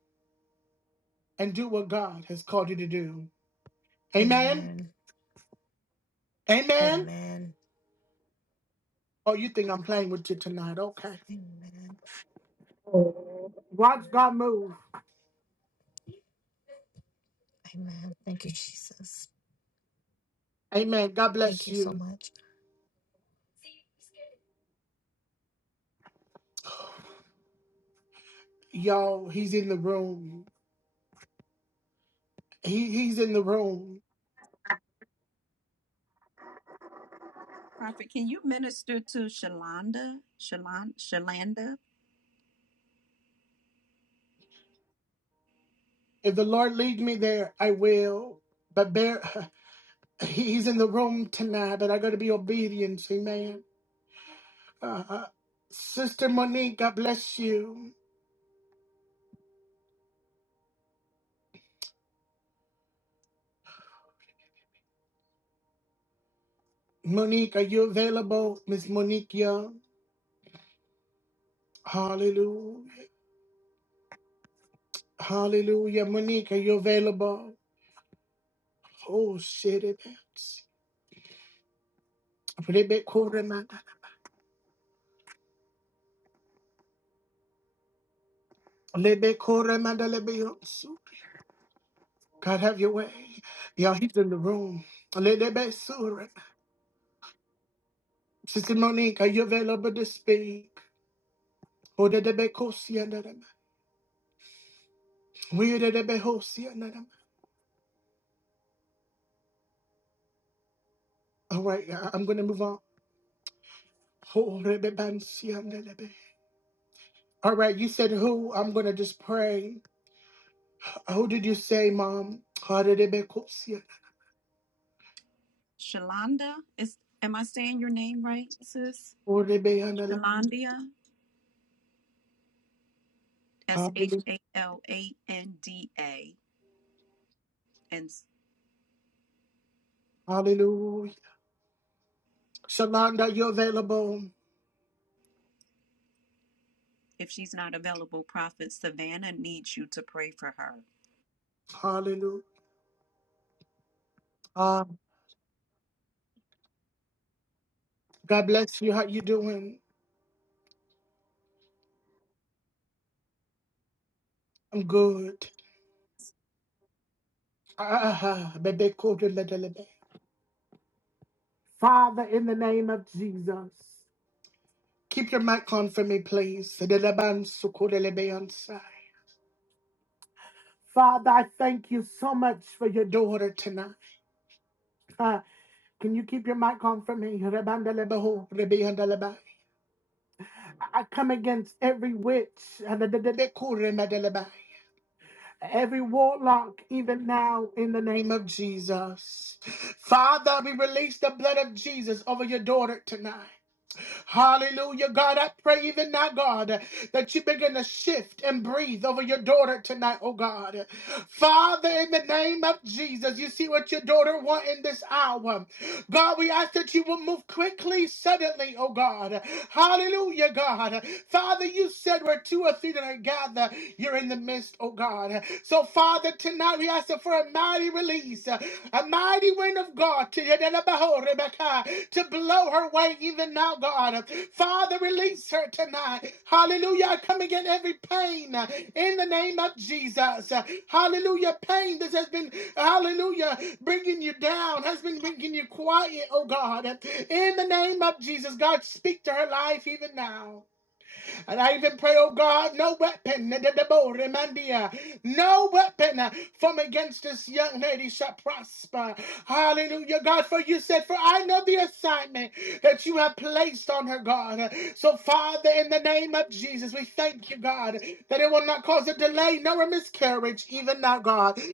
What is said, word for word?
and do what God has called you to do. Amen. Amen. Amen. Amen. Oh, you think I'm playing with you tonight? Okay. Amen. Watch God move. Amen. Thank you, Jesus. Amen. God bless Thank you so you. much. Y'all, he's in the room. He he's in the room. Prophet, can you minister to Shalonda? Shalon, Shalanda? If the Lord leads me there, I will. But bear, he- he's in the room tonight, but I got to be obedient. Amen. Uh, uh, Sister Monique, God bless you. Monique, are you available? Miss Monique Young. Hallelujah. Hallelujah. Monique, are you available? Oh, shit. It is. God, have your way. Y'all, he's in the room. Lebekore. Sister Monique, are you available to speak? Odedebekosianadama. Wededebehosianadama. All right, I- I'm going to move on. Horebebansianadebe. All right, you said who? I'm going to just pray. Who did you say, Mom? Horedebekosian- Shalonda? Is am I saying your name right, sis? Horebeanadama. Shalandia? S H Hallelujah. A L A N D A. And Hallelujah. Shalonda, you available? if she's not available, Prophet Savannah needs you to pray for her. Hallelujah. Um, God bless you. How you doing? I'm good. Ah, bebe kote ledelebe. Father, in the name of Jesus, keep your mic on for me, please. Sedeleban sukodelebe ansai. Father, I thank you so much for your daughter tonight. Ah, can you keep your mic on for me? Rebandelebeho, rebeandelebai. I come against every witch, adededebekuremadelebai, every warlock, even now, in the name of Jesus. Father, we release the blood of Jesus over your daughter tonight. Hallelujah. God, I pray even now, God, that you begin to shift and breathe over your daughter tonight, oh God. Father, in the name of Jesus, you see what your daughter wants in this hour. God, we ask that you will move quickly, suddenly, oh God. Hallelujah, God. Father, you said where two or three that are gathered, you're in the midst, oh God. So, Father, tonight we ask for a mighty release, a mighty wind of God to, to blow her way even now, God. Father, release her tonight. Hallelujah. I come against every pain in the name of Jesus. Hallelujah. Pain that has been, hallelujah, bringing you down, has been bringing you quiet, oh God. In the name of Jesus, God, speak to her life even now. And I even pray, oh God, no weapon, no weapon from against this young lady shall prosper. Hallelujah, God, for you said, for I know the assignment that you have placed on her, God. So, Father, in the name of Jesus, we thank you, God, that it will not cause a delay nor a miscarriage, even now, God.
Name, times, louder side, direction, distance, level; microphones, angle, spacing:
voice 1, 1.4-3.3 4.1-4.6 6.5-7.0 9.3-11.2 12.1-12.2 12.9-14.8 20.7-21.9 26.6-27.1 28.7-30.4 32.6-34.0 34.7-34.8 36.4-37.8 46.2-48.4 48.8-49.5 50.2-53.6 54.2-54.4 54.8-55.3 55.7-57.9 63.7-63.8 67.0-69.8 71.9-73.1 75.2-77.5 79.0-80.6 82.6-83.8 88.9-91.3 92.4-96.5 98.5-100.6 102.0-103.4 105.4-107.0 111.5-112.8 113.7-113.8 114.3-116.1 117.4-119.8 120.8-123.8 129.3-130.2 133.7-134.2 140.3-141.1 142.7-144.3 151.7-152.4 154.6-154.9 158.3-159.8 164.7-165.5 167.8-169.8 171.8-173.7 175.1-179.0 180.4-180.5 181.0-183.9 185.2-185.4 186.0-189.4 190.4-194.6 195.4-203.5 203.9-250.6 251.1-271.7, right 1 dB, 10° right, 1.9 m, -26 dB
voice 2, 4.2-4.9 6.8-7.5 11.3-12.0 13.9-14.1 16.1-16.2 16.7-16.8 17.6-19.3 21.4-22.5 23.6-23.8 24.1-24.4, left 1 dB, 40° left, 6.8 m, -39 dB
voice 3, 37.8-41.8 125.8-126.9 127.2-129.0 130.1-130.9 133.7-136.3 137.9-138.2 147.2-150.8, right 3 dB, 65° right, 2.7 m, -34 dB
head